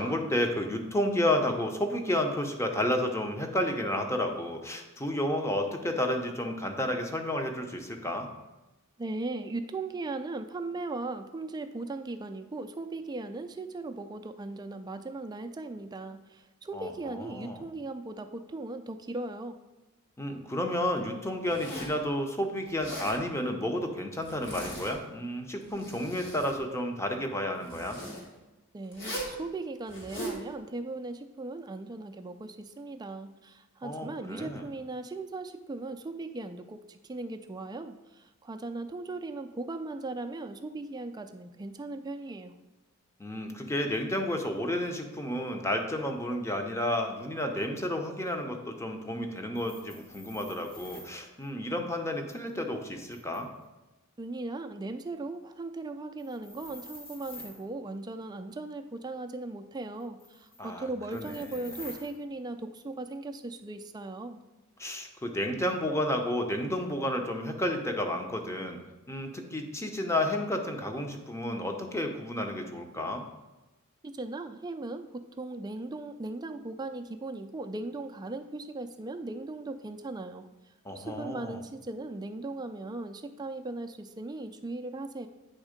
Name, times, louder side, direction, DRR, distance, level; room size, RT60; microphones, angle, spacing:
voice 1, 0.0-8.3 16.7-17.6 20.2-28.0 33.8-34.6 43.2-53.5 60.6-61.7 64.8-68.8 69.1-73.2 80.8-81.6, left 1 dB, 10° left, 4 dB, 0.7 m, -31 dB
voice 2, 9.0-19.6 28.7-42.5 54.2-64.4 74.0-80.5 80.9-85.3, right 2 dB, 20° right, 7 dB, 0.3 m, -38 dB
Zipper (clothing), 21.4-22.0 22.7-23.2 24.2-25.0 25.6-26.6 27.6-28.2 28.9-29.3 29.9-30.4, equal, 60° left, 2.0 m, -39 dB
sound 1, 49.5-51.1 52.3-53.6 56.2-57.6 60.0-60.7 61.1-62.2, left 1 dB, 45° left, 1.4 m, -48 dB
8.9 x 3.6 x 5.0 m, 1.1 s
head